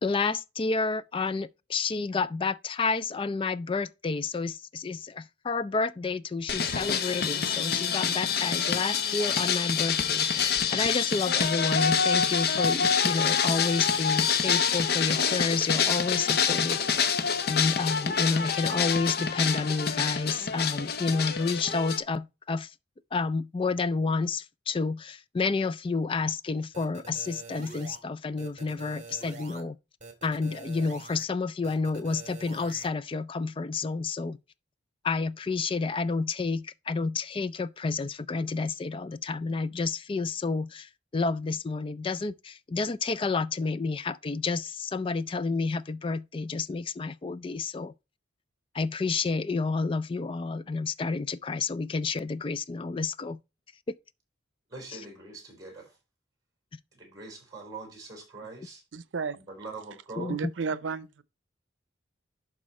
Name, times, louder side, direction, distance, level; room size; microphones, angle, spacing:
voice 1, 0.0-17.1 17.5-22.7 23.1-29.8 30.2-34.4 35.0-47.9 48.7-53.4 53.9-54.0 54.9-55.0 60.2-60.5, left 4 dB, 30° left, 0.3 m, -30 dB
sound 1, 6.5-22.0, left 6 dB, 55° left, 0.7 m, -26 dB
sound 2, 26.7-28.0 28.4-29.6 30.0-31.2 31.6-32.9, right 3 dB, 40° right, 2.1 m, -45 dB
voice 2, 54.7-55.9 57.0-58.8 59.5-60.3, right 3 dB, 20° right, 4.2 m, -43 dB
voice 3, 58.9-59.4 60.3-61.2, right 5 dB, 85° right, 0.6 m, -32 dB
11.0 x 3.7 x 4.2 m
head